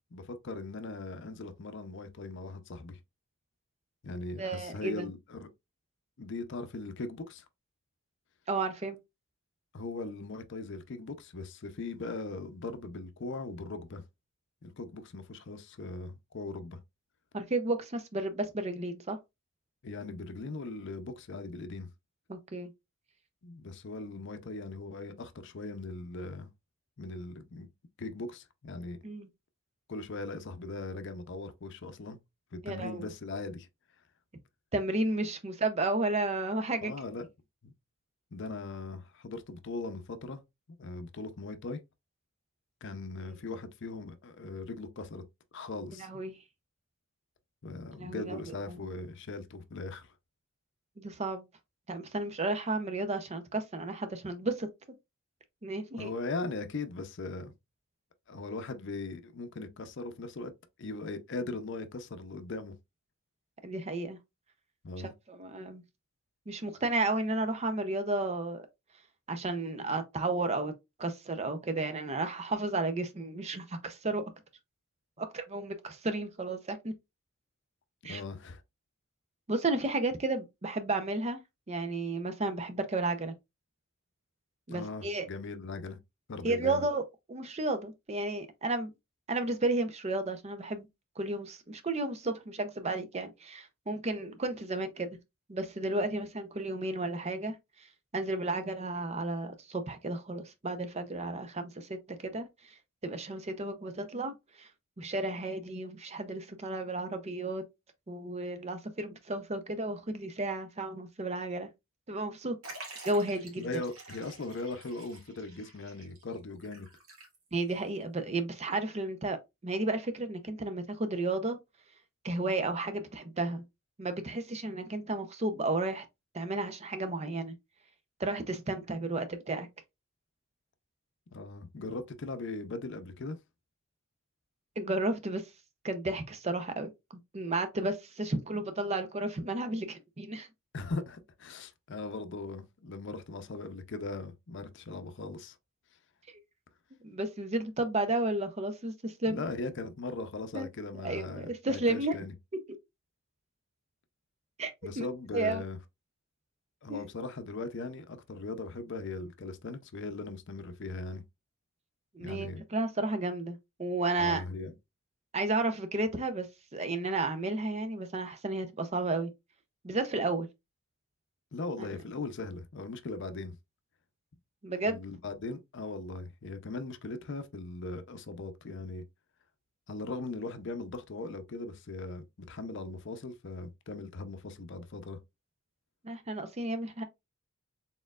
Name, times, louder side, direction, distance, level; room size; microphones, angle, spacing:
voice 1, 0.1-3.0 4.0-5.5 6.2-7.4 9.7-14.0 14.6-16.8 19.8-21.9 23.4-26.5 27.0-27.7 28.0-29.0 29.9-32.2 32.5-33.7 36.8-37.3 37.6-37.7 38.3-40.4 40.8-41.8 42.8-45.2 45.5-46.1 47.6-50.1 56.0-57.5 58.3-60.5 60.8-62.7 64.8-65.1 78.0-78.6 84.7-86.0 86.3-86.8 113.6-116.9 131.3-133.4 140.7-145.6 149.2-152.3 154.8-155.8 156.8-161.2 162.2-162.6 164.2-164.7 171.5-173.6 174.8-179.0 179.9-185.2, left 3 dB, 60° left, 0.6 m, -39 dB
voice 2, 4.4-5.1 8.5-9.0 17.3-19.2 22.3-22.7 29.0-29.3 32.6-33.0 34.7-36.9 46.0-46.3 48.0-48.4 48.7-48.8 51.0-51.4 51.9-54.7 55.6-56.1 63.6-64.2 65.3-65.8 66.5-68.7 69.3-70.7 71.0-74.2 75.2-76.9 78.0-78.2 79.5-81.4 81.7-83.3 84.7-85.3 86.4-88.9 89.3-90.9 91.2-95.2 95.5-97.6 98.1-102.5 103.0-104.7 105.0-107.6 108.1-111.7 112.1-112.6 113.0-113.6 117.5-119.4 119.6-121.6 122.2-123.6 124.0-126.1 126.3-127.6 128.2-129.7 134.8-135.4 135.8-140.5 147.0-149.4 150.5-150.7 151.0-152.2 152.5-152.6 154.6-155.0 155.3-155.6 156.9-157.0 162.1-164.4 165.3-166.5 166.7-169.3 169.8-170.5 171.8-171.9 174.6-175.0 186.0-187.0, right 2 dB, 30° right, 0.6 m, -33 dB
Liquid, 112.6-117.7 118.0-118.1 119.0-119.1, right 2 dB, 85° right, 1.8 m, -49 dB
4.3 x 3.7 x 2.3 m
head